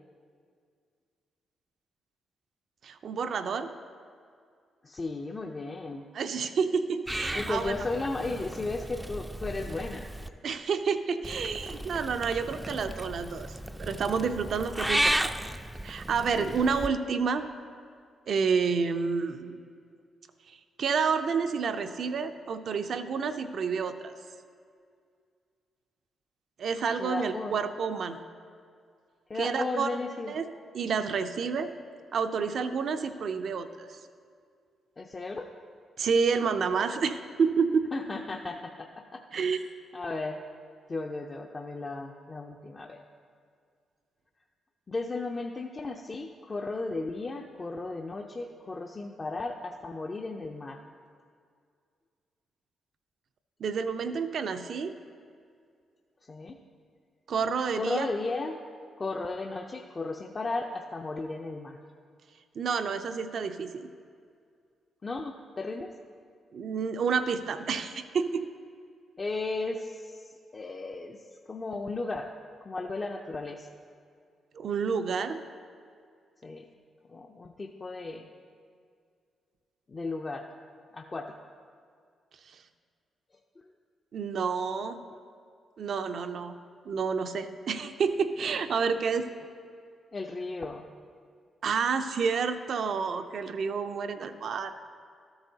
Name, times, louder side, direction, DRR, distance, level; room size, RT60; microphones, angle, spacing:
voice 1, 2.8-3.7 6.1-7.8 10.4-13.5 13.8-15.5 15.8-17.5 18.3-19.6 20.8-24.1 26.6-28.2 29.4-29.9 30.3-30.4 30.7-31.7 32.1-33.7 36.0-37.9 39.3-39.6 53.6-54.9 57.3-58.1 62.6-63.9 66.5-68.5 74.5-75.4 84.1-85.0 85.8-86.5 86.9-89.3 91.6-94.7, right 5 dB, 65° right, 9 dB, 0.5 m, -29 dB
voice 2, 4.8-6.1 7.3-10.1 16.4-16.6 26.9-27.6 29.3-30.4 35.0-35.5 37.9-39.6 39.9-40.4 40.9-43.0 44.9-50.8 56.3-56.6 57.7-58.5 59.0-61.8 65.0-65.9 69.2-71.2 71.5-72.4 72.6-73.7 76.4-76.7 77.1-78.3 79.9-80.5 80.9-81.5 90.1-90.9, left 3 dB, 35° left, 2 dB, 0.6 m, -35 dB
Purr / Meow, 7.1-10.3 11.2-16.9, right 1 dB, 10° right, 0.4 m, -34 dB
13.0 x 7.9 x 2.8 m, 2.2 s
supercardioid pair, 50°, 0 cm